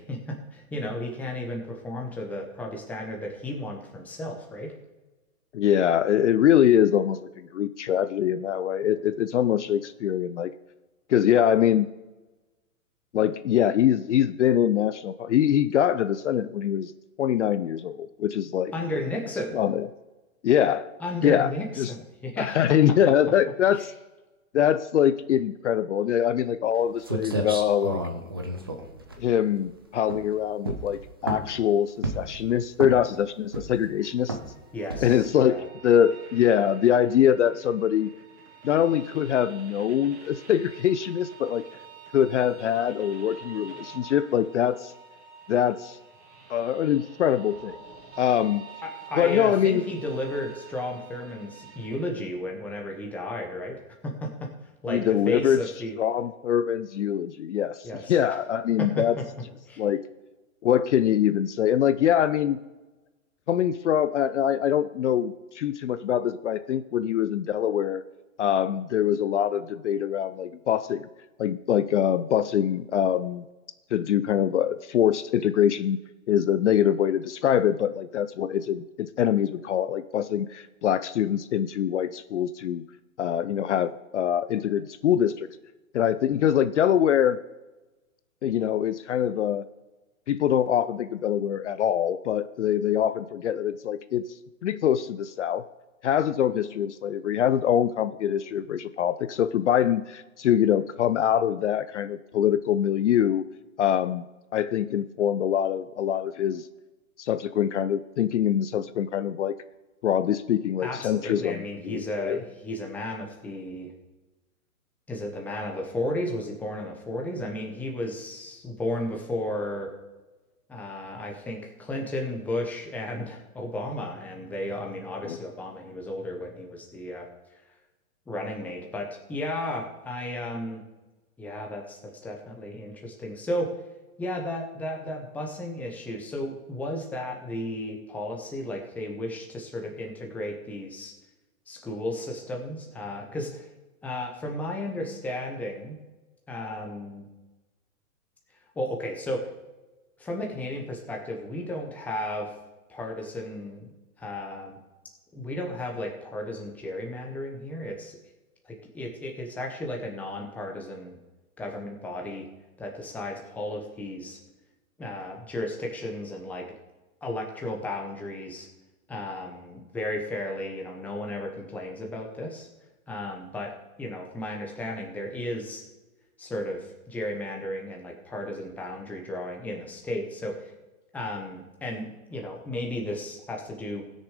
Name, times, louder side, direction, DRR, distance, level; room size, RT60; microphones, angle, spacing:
voice 1, 0.0-4.7 18.7-19.6 21.0-22.6 23.8-23.9 34.7-35.7 48.8-54.5 54.8-55.9 57.8-58.2 58.8-59.2 59.7-59.8 110.8-113.9 115.1-119.9 120.7-127.3 128.3-130.8 131.4-133.8 134.2-141.1 141.7-143.7 144.0-146.0 146.5-147.3 148.8-149.5 150.2-152.5 152.9-153.9 154.2-154.8 155.3-158.2 158.6-161.2 161.6-162.5 162.8-164.4 165.0-166.7 167.2-168.7 169.1-172.7 173.1-173.7 174.0-175.8 176.4-180.7 181.1-184.0, left 1 dB, 5° left, 1 dB, 0.8 m, -34 dB
voice 2, 5.5-10.5 11.1-11.9 13.1-16.9 17.2-18.7 19.5-19.9 20.4-20.9 21.2-21.5 21.8-21.9 22.4-23.9 24.5-28.0 29.2-34.4 35.0-38.1 38.6-41.6 42.1-44.9 45.5-46.0 46.5-47.8 48.2-48.7 49.2-49.8 54.9-55.6 56.0-59.1 59.8-60.0 60.6-62.6 63.5-68.0 68.4-71.1 71.4-73.4 73.9-76.0 76.3-82.8 83.2-85.5 85.9-87.4 88.4-89.7 90.3-94.3 94.6-95.6 96.0-103.4 103.8-104.2 104.5-106.6 107.2-109.5 110.0-112.4 125.1-125.4, left 10 dB, 55° left, 13 dB, 0.5 m, -24 dB
sound 1, 26.8-26.9 27.1-29.7 30.0-30.3 30.6-31.6 32.0-32.4 32.8-33.2 33.5-33.9 34.3-34.5 34.9-35.2, right 1 dB, 20° right, 0.3 m, -31 dB
sound 2, 34.0-52.0, right 6 dB, 50° right, 2.8 m, -48 dB
16.5 x 6.5 x 4.9 m, 1.1 s
hypercardioid pair, 155°, 42 cm